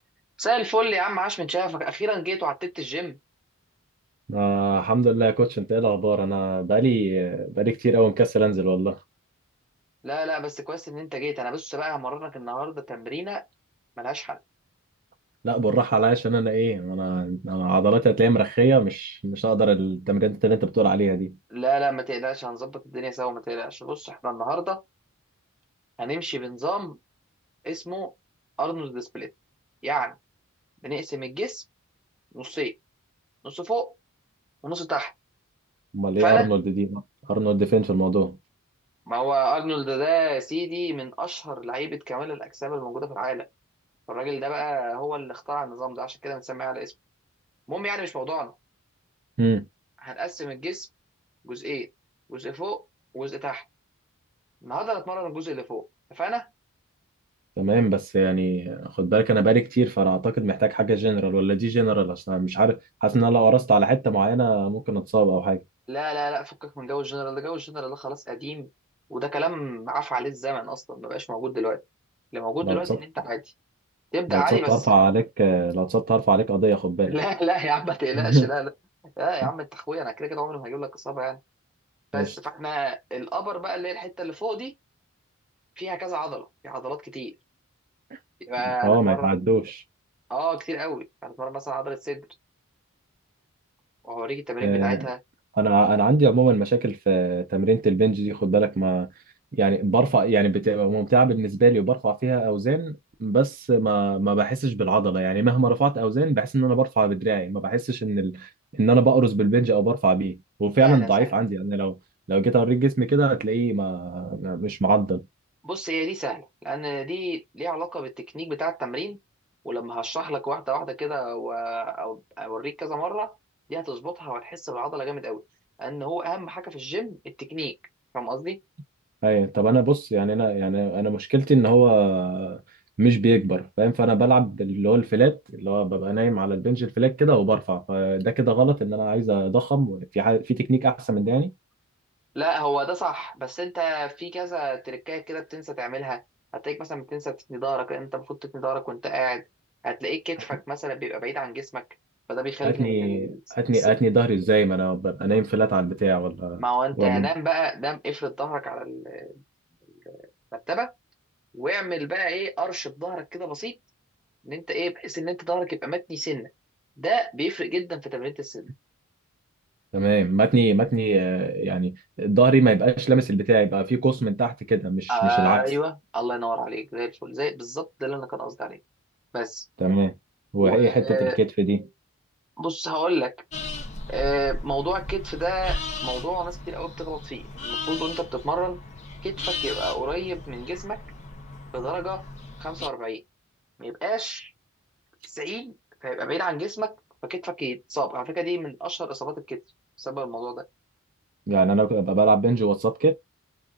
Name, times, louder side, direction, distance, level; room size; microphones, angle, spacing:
voice 1, 0.4-3.2 10.0-13.4 14.0-14.4 21.5-24.8 26.0-27.0 27.6-28.1 28.6-29.3 29.8-30.2 30.8-31.6 32.3-32.7 33.4-33.9 34.6-35.1 36.2-36.5 39.1-43.5 44.1-46.9 47.7-48.5 50.0-50.9 51.4-51.9 52.3-52.8 53.1-53.6 54.6-55.9 56.1-56.5 65.9-68.7 69.1-71.8 72.3-73.4 74.1-74.9 77.1-78.7 79.2-81.4 82.1-84.7 85.8-87.3 88.4-89.5 90.3-92.3 94.0-95.2 110.8-111.3 115.6-119.2 119.6-123.3 123.7-125.4 125.8-127.7 128.1-128.6 142.3-146.2 146.5-149.4 149.8-151.8 152.3-153.4 153.7-153.9 156.6-159.3 160.1-160.2 160.7-160.9 161.5-163.8 164.4-166.5 167.0-168.7 175.1-178.8 179.3-179.6 180.6-181.4 182.6-183.3 184.1-188.8 189.2-191.0 191.7-192.2 192.6-193.2 193.8-194.5 195.2-195.7 196.0-197.0 197.3-199.6 200.0-200.6, right 2 dB, 5° right, 0.7 m, -29 dB
voice 2, 4.3-9.0 15.4-21.3 35.9-37.0 37.3-38.4 49.4-49.6 57.6-65.6 72.6-73.0 74.3-77.1 78.2-78.5 82.1-82.4 88.8-89.8 94.6-95.1 95.6-99.1 99.5-112.0 112.3-115.2 129.2-132.6 133.0-141.5 152.6-156.6 157.0-157.3 169.9-175.7 179.8-180.1 180.5-181.8 201.5-203.1, right 3 dB, 40° right, 0.4 m, -21 dB
sound 1, 183.5-192.9, left 3 dB, 35° left, 0.6 m, -35 dB
3.5 x 2.4 x 2.4 m
head